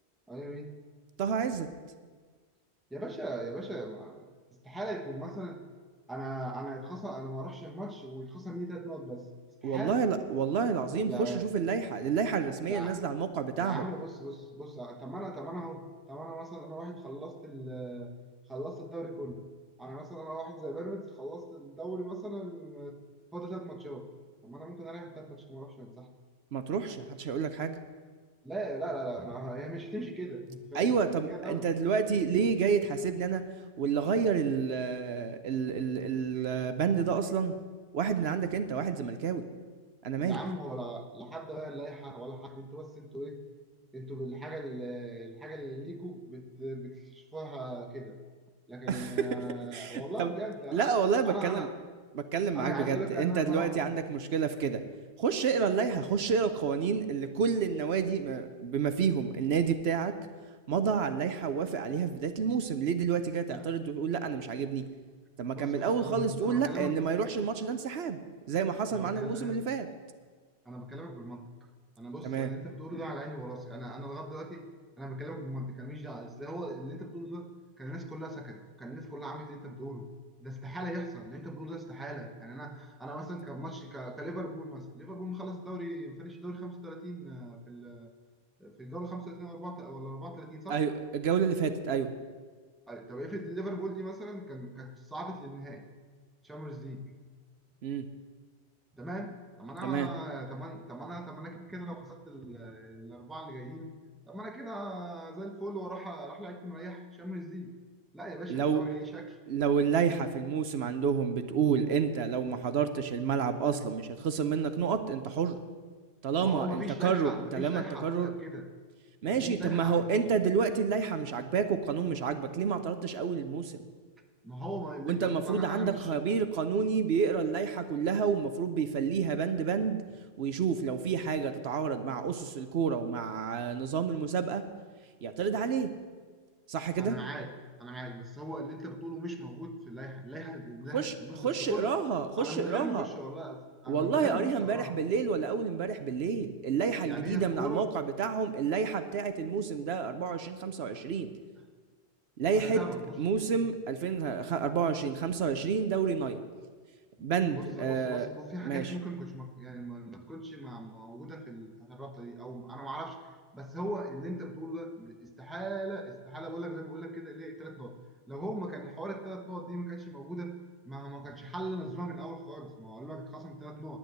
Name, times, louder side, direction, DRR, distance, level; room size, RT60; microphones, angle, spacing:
voice 1, 0.3-0.7 2.9-5.6 6.1-9.3 9.6-10.0 11.0-11.5 12.7-13.1 13.5-18.1 18.5-19.5 19.8-23.0 23.3-24.1 24.4-26.1 28.4-31.7 40.2-43.4 43.9-48.2 48.7-50.9 51.2-51.7 52.5-54.0 63.5-63.7 65.5-67.0 68.9-69.7 70.7-71.5 72.0-74.7 75.0-77.5 77.8-80.1 80.4-88.1 88.6-90.8 92.9-95.9 96.4-97.0 98.9-104.0 104.3-107.7 108.1-109.4 116.4-118.7 119.2-120.1 124.4-126.1 137.0-137.5 137.8-141.9 142.4-145.0 147.0-147.9 152.6-153.2 157.5-168.0 168.3-170.6 170.8-174.0, right 1 dB, ahead, 4 dB, 0.9 m, -40 dB
voice 2, 1.2-1.7 9.6-13.8 26.5-27.8 30.7-33.4 33.8-37.5 37.9-39.4 40.0-40.4 48.9-49.3 49.7-50.3 50.7-51.7 52.1-54.8 55.2-60.2 60.7-64.9 65.4-68.2 68.5-69.9 72.2-72.5 90.7-92.1 97.8-98.1 99.8-100.1 108.5-108.8 109.5-115.6 116.2-118.3 119.2-123.9 125.1-130.0 130.4-134.6 135.2-135.9 136.7-137.2 140.9-143.1 143.9-151.3 152.4-152.8 153.2-156.4 157.2-158.3 158.6-158.9, right 6 dB, 70° right, 10 dB, 1.0 m, -29 dB
10.0 x 9.0 x 7.9 m, 1.5 s
omnidirectional pair, 1.1 m